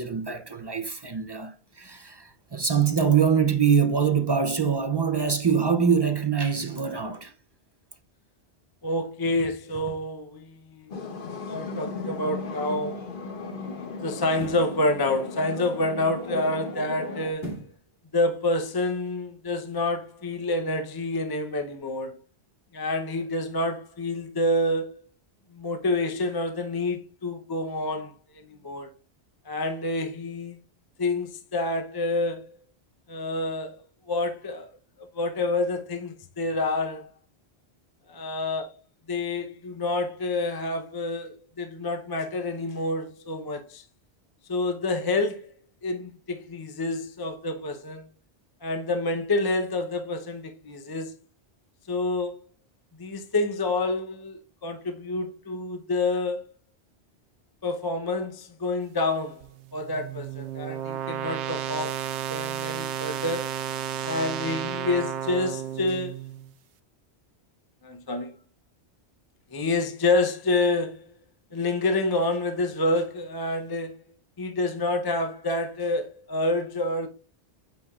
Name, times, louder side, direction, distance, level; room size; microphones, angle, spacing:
voice 1, 0.0-7.3, right 6 dB, 35° right, 0.4 m, -24 dB
voice 2, 8.8-10.9 11.5-13.0 14.0-17.7 18.1-22.2 22.7-25.0 25.5-28.9 29.5-30.6 31.0-32.5 33.1-34.7 35.1-37.1 38.1-38.7 39.1-43.8 44.5-45.5 45.8-48.1 48.6-51.1 51.9-52.4 53.0-56.5 57.6-59.4 59.7-63.5 64.0-66.1 67.8-68.3 69.5-71.1 71.5-74.0 74.4-77.1, left 2 dB, 25° left, 0.6 m, -28 dB
sound 1, 10.9-17.3, left 3 dB, 55° left, 1.1 m, -36 dB
sound 2, 14.4-14.8 17.4-17.8 18.3-18.4, equal, 80° left, 2.2 m, -38 dB
sound 3, 59.4-66.5, right 10 dB, 80° right, 0.9 m, -33 dB
8.3 x 5.5 x 2.4 m
omnidirectional pair, 1.1 m